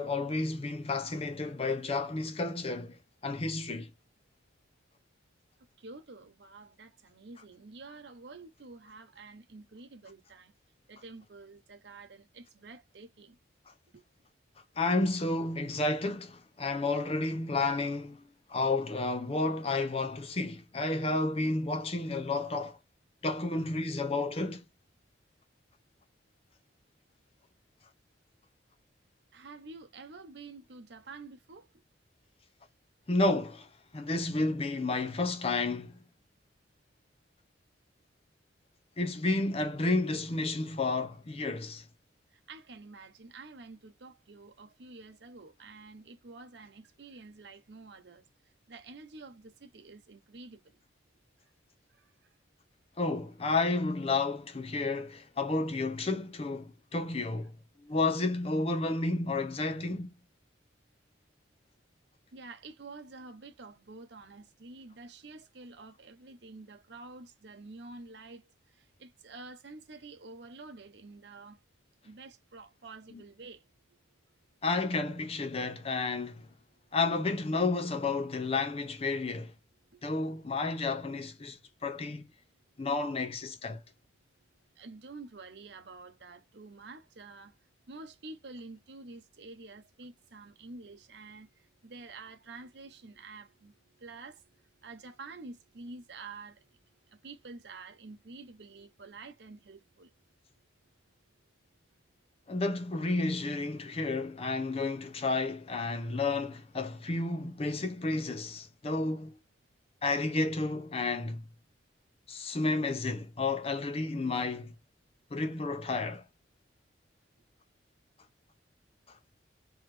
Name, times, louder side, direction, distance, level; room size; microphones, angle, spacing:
voice 1, 0.0-3.0 3.2-3.9 14.8-18.2 18.5-22.8 23.2-24.6 33.1-33.7 33.9-36.0 39.0-41.8 53.0-57.5 57.8-60.1 73.1-73.2 74.6-76.5 76.9-79.5 80.0-82.2 82.8-83.8 102.5-109.4 110.0-111.4 112.3-114.7 115.3-116.2, left 3 dB, 30° left, 0.6 m, -31 dB
voice 2, 5.8-10.5 10.9-13.4 29.3-31.7 42.5-48.2 48.7-50.6 62.3-68.4 69.0-71.6 72.0-73.6 75.0-75.2 79.9-80.0 84.8-87.5 87.9-91.5 91.8-93.7 94.0-94.4 94.8-96.6 97.1-100.1, right 3 dB, 60° right, 0.7 m, -48 dB
3.4 x 3.1 x 3.3 m
head